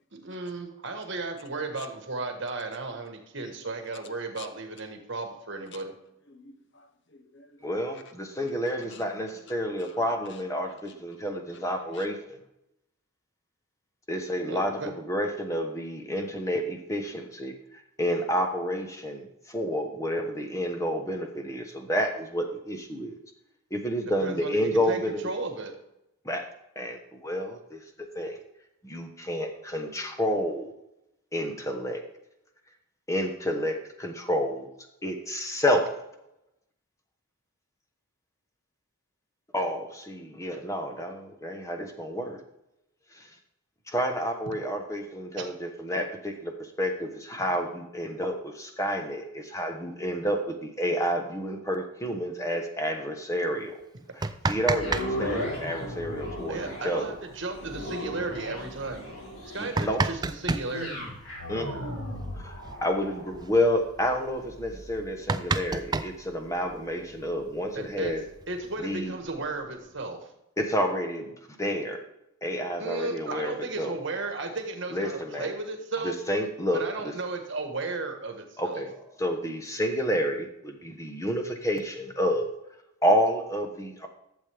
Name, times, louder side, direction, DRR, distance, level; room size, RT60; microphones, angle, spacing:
voice 1, 0.1-5.9 14.5-14.9 24.2-24.6 24.9-25.7 45.4-45.5 56.5-59.1 59.5-61.1 67.7-68.1 68.5-70.3 72.8-76.1 76.7-78.8, right 3 dB, 55° right, 5 dB, 1.4 m, -34 dB
voice 2, 6.3-7.5 7.9-8.0 8.5-9.0 9.8-10.0 11.1-11.6 11.9-12.1, left 5 dB, 55° left, 8 dB, 0.8 m, -50 dB
voice 3, 7.6-12.4 14.1-17.5 18.0-23.2 23.7-25.2 26.2-26.4 26.8-27.8 28.1-28.4 28.8-30.7 31.3-32.0 33.1-34.7 35.0-35.9 39.5-42.4 43.1-43.3 43.9-53.8 54.5-57.1 59.6-60.0 61.5-61.7 62.4-68.2 68.8-69.1 70.6-71.3 71.6-72.0 72.4-73.9 74.9-75.5 76.0-77.1 78.6-78.9 79.2-82.5 83.0-84.1, equal, 15° left, 4 dB, 1.0 m, -29 dB
sound 1, 54.0-55.1 55.3-55.4 57.2-57.3 57.7-57.8 58.4-58.5 59.3-60.7 62.2-62.3 62.6-62.8 63.1-63.5 64.1-64.2 64.5-64.6 64.9-66.8 67.7-68.6, right 3 dB, 20° right, 0.4 m, -30 dB
sound 2, 54.7-68.9 69.4-69.5, equal, 85° left, 3.9 m, -38 dB
12.0 x 7.3 x 3.5 m, 0.86 s
head